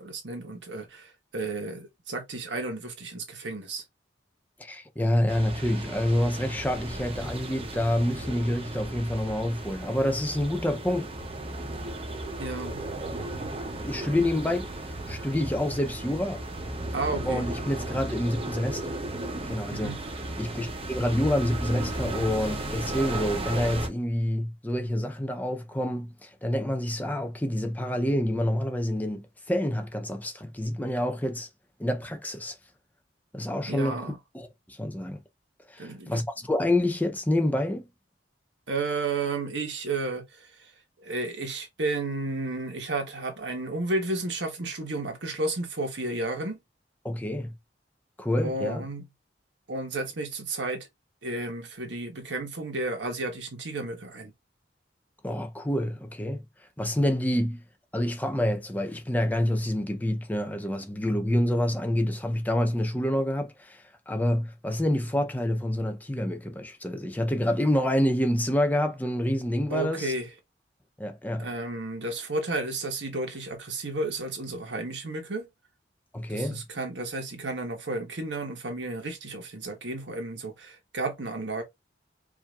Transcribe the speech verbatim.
das nennt, und äh, äh, zackt dich ein und wirft dich ins Gefängnis. Ja, ja, natürlich. Also was Rechtsstaatlichkeit da angeht, da müssen die Gerichte auf jeden Fall nochmal aufholen. Aber das ist ein guter Punkt. Ja. Ich studiere nebenbei, studiere ich auch selbst Jura. Ah, okay. Und ich bin jetzt gerade im siebten Semester. Genau, also ich studiere gerade Jura im siebten Semester und deswegen, so, wenn da jetzt irgendwie solche Sachen da aufkommen, dann denkt man sich so, ah, okay, diese Parallelen, die man normalerweise in den Fällen hat, ganz abstrakt, die sieht man ja auch jetzt in der Praxis. Das ist auch schon ja. eine cool, muss man sagen. Was machst du eigentlich jetzt nebenbei? Ähm, ich, äh, ich bin, ich habe ein Umweltwissenschaftenstudium abgeschlossen vor vier Jahren. Okay, cool, und, ja. Und setze mich zurzeit ähm, für die Bekämpfung der asiatischen Tigermücke ein. Oh, cool, okay. Was sind denn die, also ich frage mal jetzt, weil ich bin ja gar nicht aus diesem Gebiet, ne? Also was Biologie und sowas angeht, das habe ich damals in der Schule noch gehabt. Aber was sind denn die Vorteile von so einer Tigermücke beispielsweise? Ich hatte gerade eben noch eine hier im Zimmer gehabt, so ein Riesending war das. Okay. Ja, ja. Ähm, das Vorteil ist, dass sie deutlich aggressiver ist als unsere heimische Mücke. Okay. Das, ist, kann, das heißt, die kann dann noch vor allem Kindern und Familien richtig auf den Sack gehen, vor allem in so Gartenanlagen.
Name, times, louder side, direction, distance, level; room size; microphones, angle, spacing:
voice 1, 0.0-3.8 12.4-12.8 16.9-17.5 19.7-20.0 33.7-34.2 35.8-36.2 38.7-40.7 41.0-46.6 48.4-49.1 49.7-50.9 51.2-54.3 69.7-70.3 71.4-75.5 76.3-81.6, right 2 dB, 85° right, 1.4 m, -32 dB
voice 2, 4.6-11.1 13.8-16.4 17.3-18.8 19.5-19.9 20.4-31.5 31.8-32.6 33.3-34.0 34.3-35.2 35.7-37.9 47.0-47.5 48.2-48.8 55.2-56.4 56.8-57.6 57.9-70.1 71.0-71.5 76.1-76.6, left 1 dB, 10° left, 0.6 m, -27 dB
sound 1, 5.3-23.9, right 1 dB, 30° right, 0.9 m, -35 dB
4.9 x 2.8 x 2.4 m
head